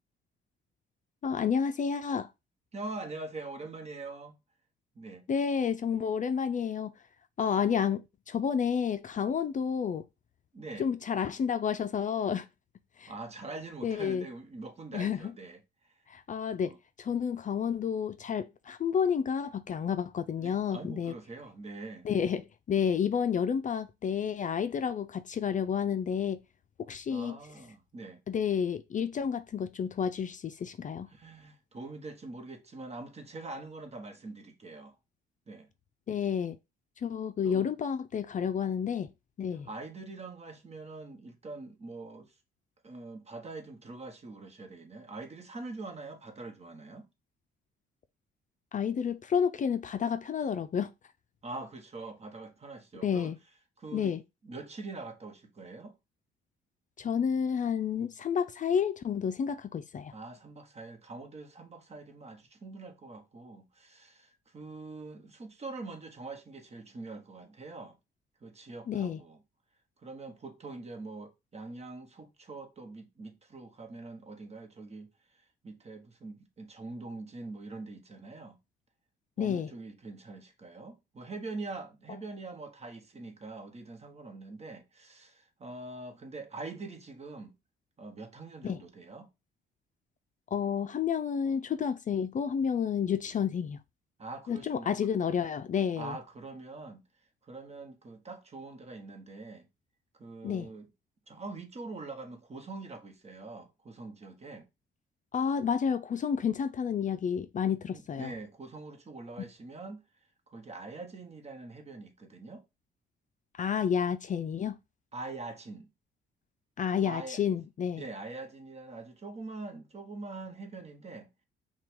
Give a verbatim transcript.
어, 안녕하세요. 어, 안녕하세요. 오랜만이에요. 네. 네, 정말 오랜만이에요. 어, 아니, 안, 저번에 강원도 네. 좀 잘 아신다고 하셔서, 아, 잘 알지는 못하는데 네, 몇 군데 알죠. 네. 아, 네. 어, 저는 강원도 잘 한 번인가 밖에 안 네. 가봤거든요. 아이고, 근데, 그러세요. 네. 네, 네, 이번 여름방학 때 아이들하고 같이 가려고 하는데, 혹시, 아, 네. 네, 일정 같은 것 좀 도와주실 수 있으신가요? 도움이 될지 모르겠지만 아무튼 제가 아는 거는 다 말씀드릴게요. 네. 네, 저 그 그 여름방학 때 가려고 하는데, 네. 아이들이랑 가시면은 일단 뭐 어, 바다에 좀 들어가시고 그러셔야 되겠네요. 아이들이 산을 좋아하나요? 바다를 좋아하나요? 아이들을 풀어놓기에는 바다가 편하더라고요. 아, 그렇죠. 바다가 편하시죠. 그럼 네, 그 네. 며칠이나 갔다 오실 거예요? 저는 한 삼 박 사 일 정도 생각하고 있어요. 아, 삼 박 사 일. 강원도에서 삼 박 사 일이면 아주 충분할 것 같고, 그 숙소를 먼저 정하신 게 제일 중요할 것 같아요. 그 네, 지역하고. 그러면 보통 이제 뭐 양양, 속초 또 밑, 밑으로 가면은 어딘가요? 저기 밑에 무슨 정동진 뭐 이런 데 있잖아요. 어느 네. 쪽이 괜찮으실까요? 뭐 해변이야, 어, 해변이야 뭐 다 있으니까 어디든 상관없는데, 어, 근데 아이들이 지금 어, 몇 학년 정도 네. 돼요? 어, 한 명은 초등학생이고, 한 명은 유치원생이요. 아, 그래서 좀 그러시구나. 그, 아직은 어려요. 네, 아, 그러면, 그러면 그 딱 좋은 데가 있는데, 네. 그, 저 위쪽으로 올라가면 고성이라고 있어요. 고성 지역에. 아, 맞아요. 고성 괜찮다는 이야기 많이 들었어요. 네, 고성으로 쭉 올라가시면, 거기 아야진이라는 해변이 있거든요. 아, 야젠이요? 아야진. 아, 아야, 야진. 네, 예, 아야진이라는 아주 조그만, 조그만 해변인데,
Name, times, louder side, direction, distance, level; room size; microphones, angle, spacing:
voice 1, 1.2-2.3 5.3-6.9 7.4-10.1 10.8-12.5 13.0-13.1 13.8-14.3 14.9-15.2 16.1-16.7 17.0-21.1 22.0-26.4 26.9-27.4 28.3-31.1 36.1-36.6 37.0-39.1 39.4-39.7 48.7-50.9 53.0-53.4 53.9-54.2 57.0-60.1 68.9-69.2 79.4-79.7 88.6-88.8 90.5-93.8 94.5-96.2 100.4-100.7 105.3-108.3 113.6-114.8 116.8-118.0, left 7 dB, 40° left, 0.4 m, -30 dB
voice 2, 2.7-4.4 4.9-5.3 10.5-10.9 13.1-15.9 16.6-16.8 20.4-22.1 27.1-28.2 31.1-35.0 35.5-35.7 37.4-37.7 39.5-42.4 42.8-47.1 51.4-53.3 53.8-54.2 54.4-56.0 60.1-68.0 68.4-69.4 70.0-78.6 79.4-87.6 88.0-89.3 94.2-95.0 96.0-97.0 97.4-99.7 100.1-100.9 101.3-104.7 107.9-110.1 110.5-112.6 115.1-115.9 117.0-117.4 118.0-121.3, right 3 dB, 35° right, 1.1 m, -44 dB
5.6 x 2.4 x 3.5 m
cardioid pair, 90°, 20 cm